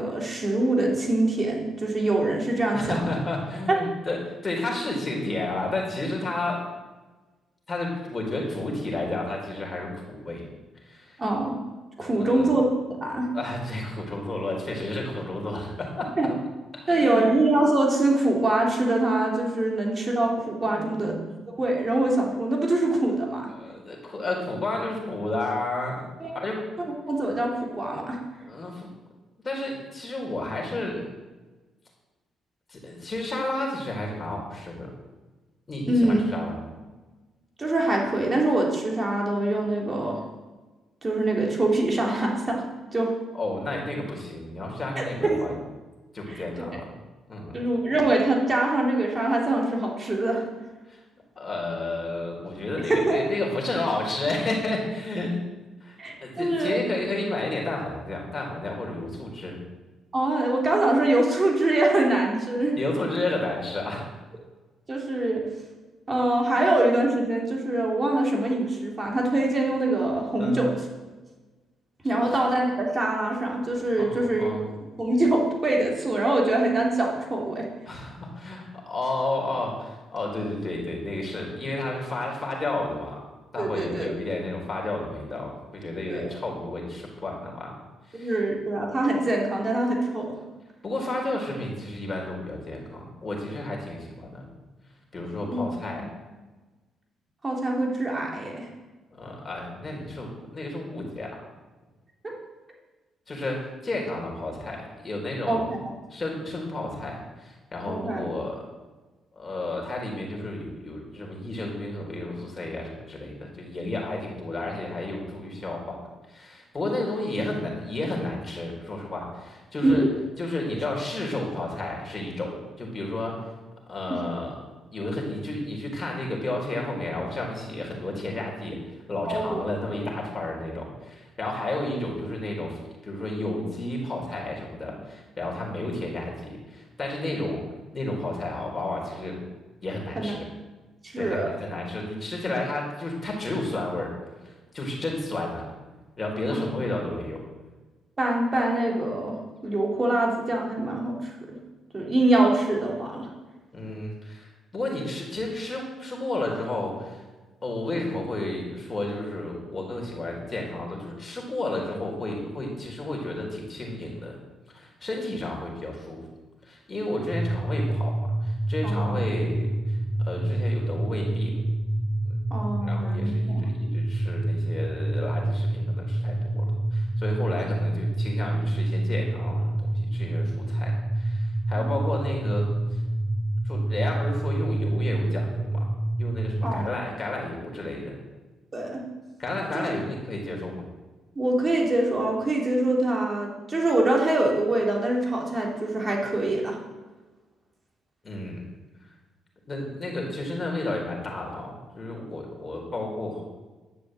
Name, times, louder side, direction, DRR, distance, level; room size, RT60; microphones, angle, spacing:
voice 1, 0.0-3.2 3.7-3.8 11.2-11.5 12.0-12.7 13.0-13.3 16.2-16.3 16.9-21.2 21.6-23.5 26.2-26.3 27.1-28.2 35.9-36.2 37.6-40.2 41.0-42.6 42.9-43.1 45.0-45.4 46.3-46.6 47.5-50.5 52.9-53.2 56.0-56.7 60.1-62.8 64.9-65.4 66.1-70.8 72.0-74.5 75.0-77.6 83.6-84.1 86.1-86.3 88.1-90.4 95.4-95.6 97.4-98.7 102.2-102.3 105.5-105.8 107.9-108.2 119.8-120.0 124.1-124.2 129.2-129.6 140.1-140.4 141.0-141.5 146.5-146.7 148.2-149.3 149.6-151.3 151.9-153.3 168.8-169.2 172.5-173.6 181.8-182.1 186.6-186.9 188.7-189.0 189.7-189.9 191.3-196.8, right 2 dB, 25° right, -1 dB, 3.5 m, -24 dB
voice 2, 2.7-6.7 7.7-10.5 10.8-11.2 12.1-12.5 13.3-16.1 16.7-17.3 20.7-21.3 23.5-26.1 26.3-26.8 28.4-28.9 29.4-31.1 32.7-34.9 35.7-36.6 43.3-45.6 46.1-46.9 47.3-47.5 50.9-51.0 51.4-55.4 55.8-59.6 62.8-64.1 66.5-66.6 70.4-70.7 74.0-74.6 77.9-83.2 83.5-87.7 88.1-88.4 90.8-94.4 95.1-96.0 99.1-101.4 103.3-105.7 106.1-108.7 109.4-116.0 116.3-120.1 120.4-123.4 123.9-124.5 124.9-128.8 129.1-137.6 137.9-139.4 139.8-140.4 141.2-144.1 144.4-145.7 146.2-147.4 153.7-157.2 157.6-164.4 164.7-166.2 166.6-171.6 172.2-172.4 172.8-182.7 183.7-185.8 186.2-188.2 189.4-190.8 198.2-198.7 199.7-203.4, left 2 dB, 30° left, 0 dB, 4.4 m, -32 dB
sound 1, 167.3-186.9, right 1 dB, 10° right, 0.5 m, -27 dB
11.5 x 7.0 x 7.9 m, 1.2 s
cardioid pair, 90°, 0 cm